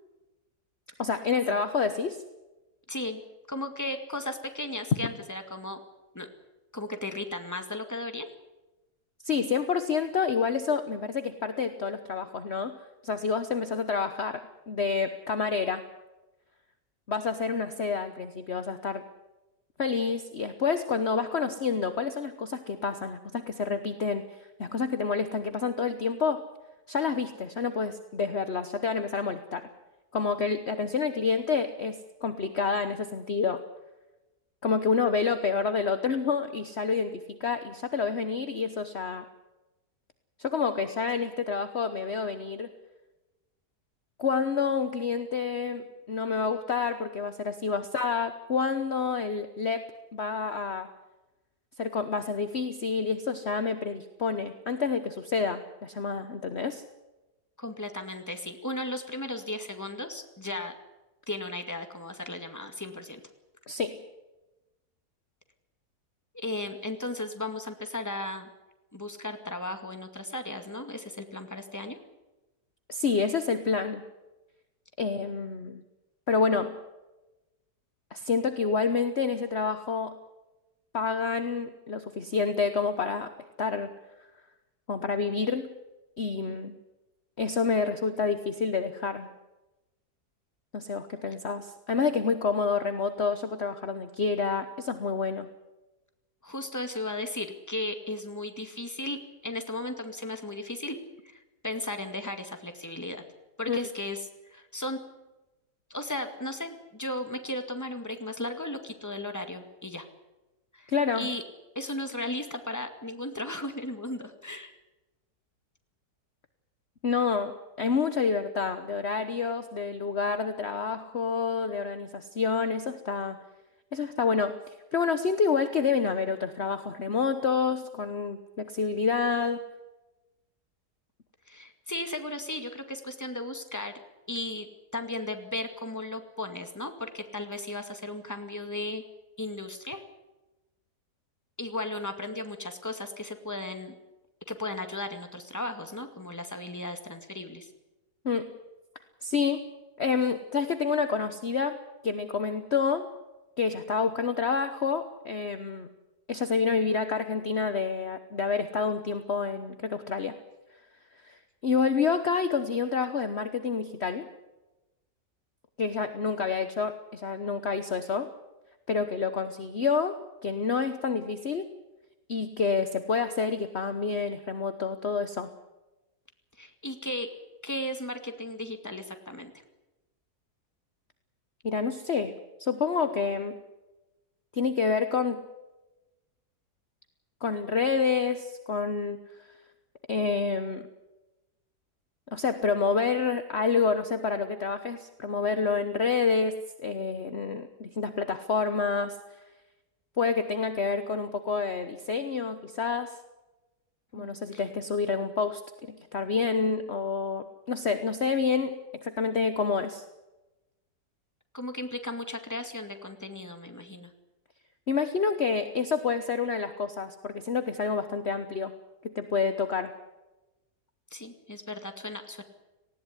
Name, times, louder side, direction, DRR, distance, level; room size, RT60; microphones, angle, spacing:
voice 1, 1.0-2.2 9.2-12.8 13.0-15.8 17.1-19.0 19.8-26.4 26.9-29.7 30.1-33.6 34.6-39.2 40.4-42.7 44.2-49.8 50.1-50.9 51.8-56.8 63.7-64.0 72.9-74.0 75.0-75.8 76.3-76.8 78.1-80.1 80.9-83.3 83.6-83.9 84.9-85.7 86.2-86.7 87.4-89.3 90.7-95.5 103.7-103.8 110.9-111.3 117.0-123.4 123.9-129.6 148.2-148.5 149.2-149.6 150.0-151.8 152.0-153.1 153.6-155.9 156.3-160.4 161.2-164.2 165.8-168.3 168.9-171.7 172.3-175.5 181.6-182.3 182.6-183.6 184.5-185.4 187.4-189.2 190.1-190.9 192.3-199.2 200.2-203.2 204.1-205.6 206.1-210.0 214.9-218.7 219.0-219.9, left 5 dB, 45° left, 10 dB, 1.3 m, -28 dB
voice 2, 2.9-3.2 3.5-5.8 6.1-6.3 6.7-8.3 57.6-60.7 61.3-63.2 66.3-68.5 68.9-72.0 86.5-86.6 96.4-101.0 101.2-103.2 103.6-105.0 105.9-110.1 110.7-111.4 111.8-114.8 131.5-134.0 134.3-134.7 134.9-139.0 139.4-140.0 141.6-143.9 144.5-147.7 176.6-177.3 177.6-179.5 204.1-204.6 211.5-214.1 221.1-222.4, left 2 dB, 10° left, 7 dB, 2.1 m, -35 dB
19.5 x 17.0 x 9.9 m, 1.0 s
omnidirectional pair, 1.7 m